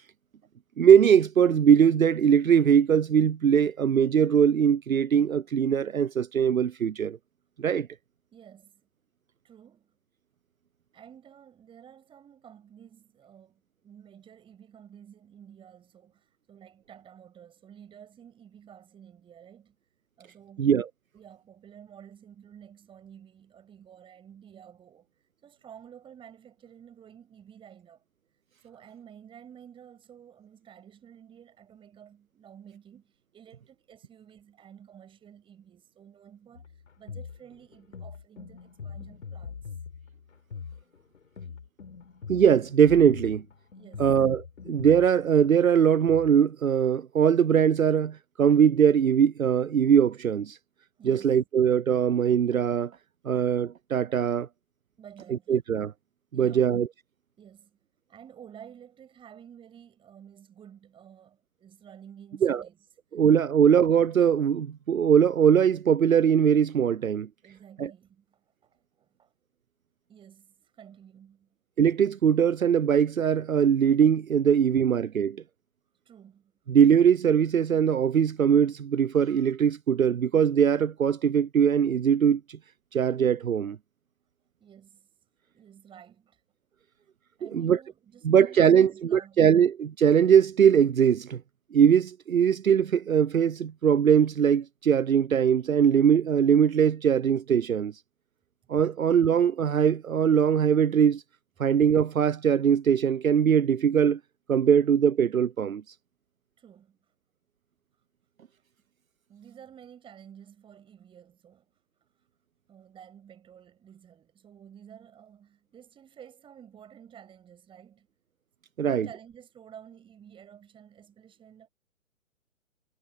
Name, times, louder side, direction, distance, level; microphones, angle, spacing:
voice 1, 0.8-7.2 7.6-7.9 20.6-20.9 42.3-43.4 44.0-50.6 51.0-52.9 53.2-54.5 55.5-55.9 56.3-56.9 62.4-62.6 63.1-67.3 67.8-67.9 71.8-75.4 76.7-82.6 82.9-83.8 87.4-87.8 88.2-91.4 91.7-97.9 98.7-101.2 101.6-104.2 104.5-105.8 118.8-119.1, right 8 dB, 75° right, 0.7 m, -21 dB
voice 2, 8.3-8.8 9.4-9.9 10.9-19.7 20.2-20.7 21.1-25.1 25.4-28.0 28.6-39.6 43.7-44.1 51.0-51.4 55.0-55.6 56.3-56.7 57.4-57.8 58.1-62.8 67.4-69.3 70.1-71.6 76.0-76.5 84.6-85.1 85.5-86.4 87.4-89.4 106.6-107.0 109.3-111.7 112.7-118.1 118.8-121.7, right 9 dB, 10° right, 6.5 m, -51 dB
sound 1, 36.6-46.3, left 6 dB, 60° left, 5.1 m, -42 dB
figure-of-eight pair, 135°, 42 cm